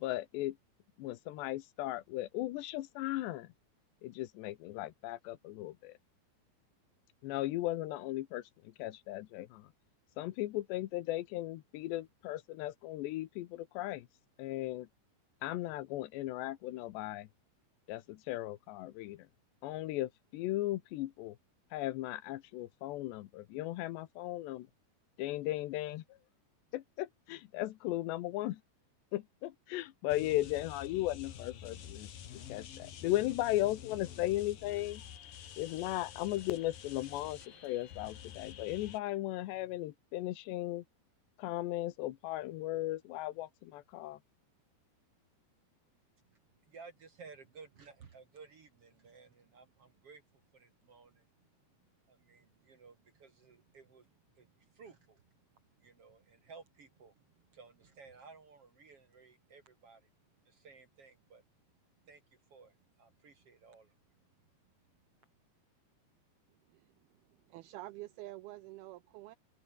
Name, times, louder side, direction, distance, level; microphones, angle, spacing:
voice 1, 0.0-0.6 1.0-3.5 4.0-6.0 7.2-9.7 10.2-14.1 14.4-14.9 15.4-17.3 17.9-19.3 19.6-21.4 21.7-24.7 25.2-26.2 26.7-28.6 29.1-32.1 32.5-35.0 35.6-40.8 41.4-44.2, left 16 dB, 80° left, 3.1 m, -37 dB
sound 1, 30.1-39.0, left 9 dB, 55° left, 3.7 m, -49 dB
sound 2, 32.3-37.9, right 4 dB, 30° right, 4.6 m, -68 dB
voice 2, 46.2-50.2 50.5-51.5 51.8-60.1 60.5-61.4 62.0-64.3 65.2-65.3, right 5 dB, 45° right, 2.1 m, -57 dB
voice 3, 67.5-69.4, right 17 dB, 80° right, 2.3 m, -47 dB
omnidirectional pair, 5.0 m